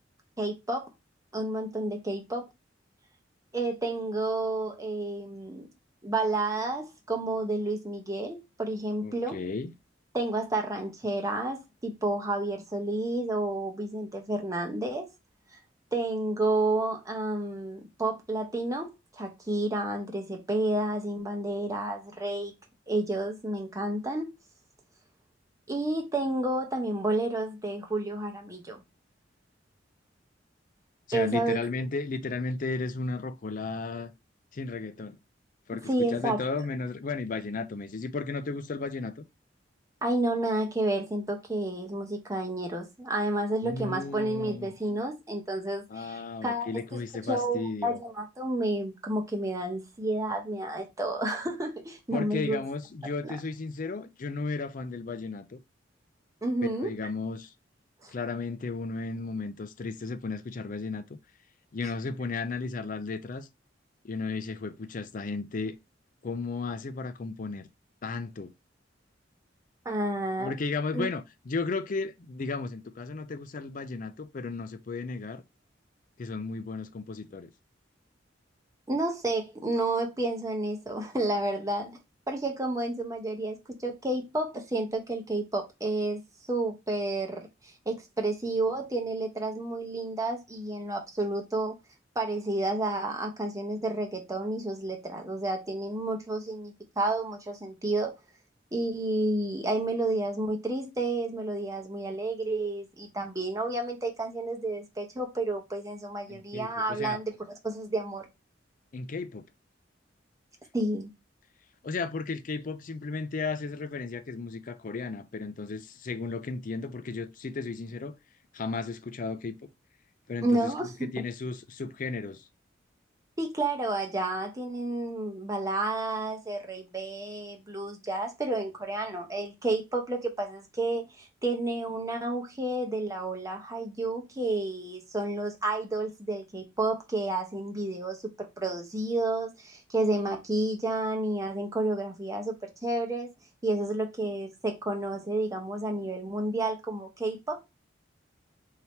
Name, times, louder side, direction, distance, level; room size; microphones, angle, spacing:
voice 1, 0.4-0.9 1.3-2.5 3.5-5.7 6.0-9.4 10.1-15.1 15.9-22.5 22.9-24.3 25.7-28.8 31.1-31.6 35.9-36.4 40.0-47.0 47.3-52.6 53.2-53.3 56.4-56.9 58.0-58.1 69.8-70.5 70.9-71.1 78.9-82.0 82.3-86.2 86.5-87.5 87.9-91.7 92.1-98.1 98.7-107.3 107.6-108.2 110.7-111.1 120.4-120.9 121.2-121.3 123.4-138.2 138.6-143.3 143.6-147.8, right 2 dB, 20° right, 0.9 m, -30 dB
voice 2, 9.0-9.7 31.1-34.1 34.5-35.2 35.7-39.2 43.6-44.7 45.9-48.0 52.1-55.6 56.8-57.5 58.1-61.2 61.7-63.5 64.0-65.8 66.2-67.7 68.0-68.5 70.4-75.4 76.2-77.5 106.3-107.2 108.9-109.5 111.8-118.1 118.5-119.6 120.3-120.7 121.0-122.5, left 4 dB, 45° left, 0.4 m, -34 dB
3.3 x 2.8 x 4.3 m
head